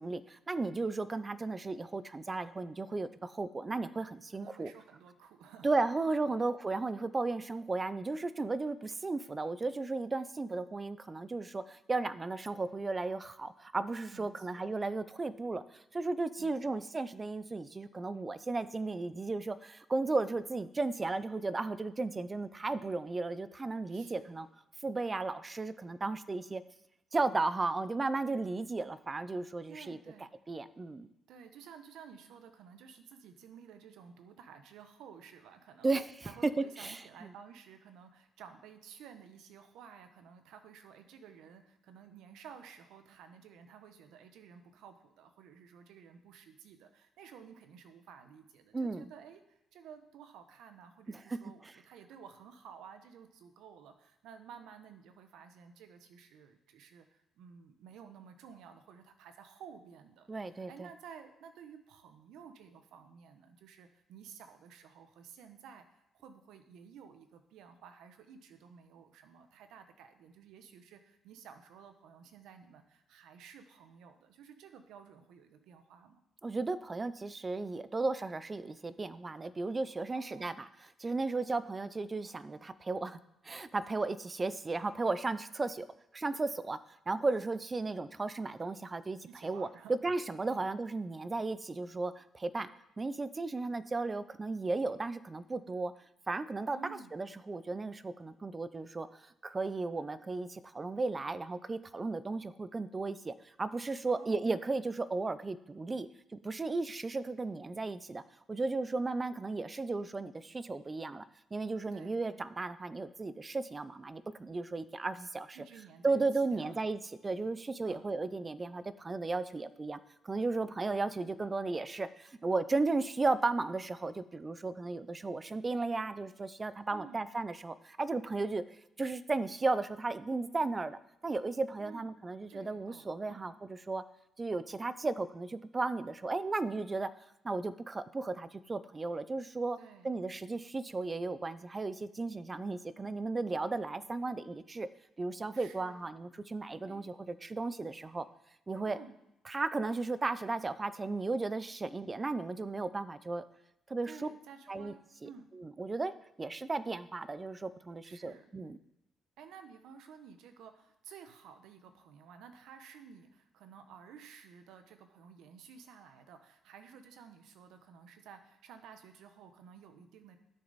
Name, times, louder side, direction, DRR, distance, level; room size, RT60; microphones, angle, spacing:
voice 1, 0.0-4.7 5.6-24.5 24.8-26.6 27.1-30.0 30.5-31.1 35.8-36.1 36.4-36.5 36.8-37.0 48.7-49.1 51.1-51.4 60.3-60.9 76.4-80.7 81.0-83.2 83.4-85.9 86.1-86.8 87.1-89.7 90.0-92.7 93.0-95.9 96.3-108.2 108.5-111.3 111.5-115.6 116.0-120.0 120.2-128.6 129.0-133.5 133.9-134.0 134.4-137.1 137.4-139.8 140.0-144.9 145.2-148.3 148.7-149.0 149.5-153.4 153.9-154.1 154.7-154.9 155.2-155.3 155.5-156.1 156.4-158.8, right 3 dB, 25° right, 14 dB, 0.5 m, -35 dB
voice 2, 4.3-5.7 6.3-6.4 14.1-14.7 16.4-16.8 23.9-24.4 29.7-30.3 31.3-35.9 36.2-76.2 80.1-80.7 89.2-89.9 90.5-90.7 96.7-97.1 104.1-104.3 111.9-112.5 115.5-116.2 116.5-116.8 117.8-118.1 126.9-127.3 131.8-132.1 132.5-133.4 139.8-140.2 145.5-146.1 146.9-147.0 148.8-149.2 154.0-155.5 158.0-158.5 159.4-170.4, right 7 dB, 85° right, 8 dB, 1.0 m, -54 dB
12.0 x 6.7 x 4.1 m, 0.86 s
cardioid pair, 90°, 0 cm